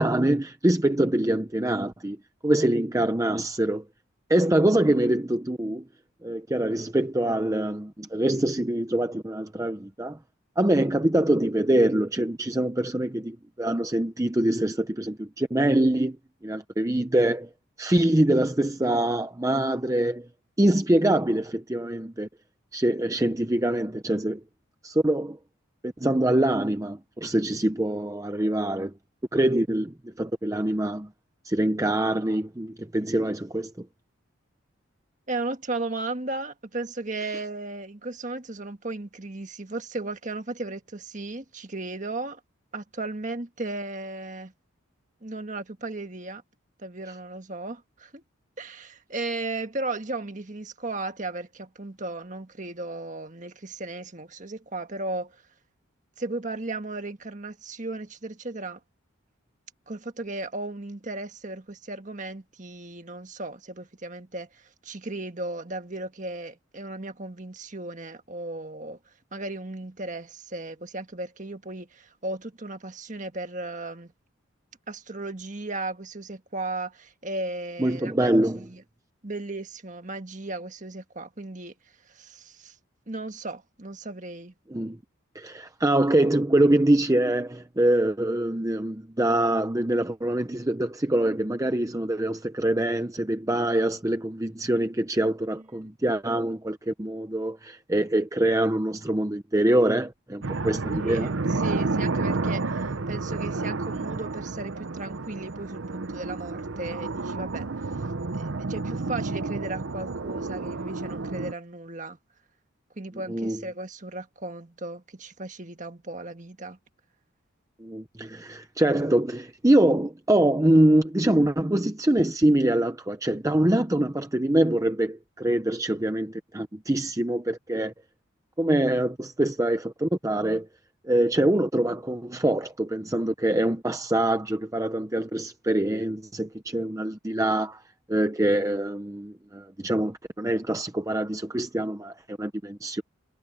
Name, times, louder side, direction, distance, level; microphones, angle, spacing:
voice 1, 0.0-2.2 2.4-3.8 4.3-5.9 6.2-10.2 10.6-16.2 16.4-17.5 17.8-20.3 20.6-22.3 22.7-24.4 24.8-25.4 25.8-28.9 29.3-31.1 31.4-33.9 77.8-78.7 84.7-85.0 85.3-101.3 113.3-113.6 117.8-127.9 128.6-130.7 131.0-137.8 138.1-143.0, right 1 dB, 15° right, 0.7 m, -24 dB
voice 2, 35.3-42.4 42.7-44.5 45.2-46.4 46.8-48.2 48.6-55.4 56.2-58.8 59.9-69.0 69.3-74.1 74.9-78.8 79.2-81.7 82.1-82.8 83.1-84.5 95.7-95.9 100.9-108.1 108.4-112.2 113.0-116.8, right 2 dB, 35° right, 1.6 m, -35 dB
sound 1, 100.4-111.5, right 3 dB, 70° right, 0.8 m, -30 dB
head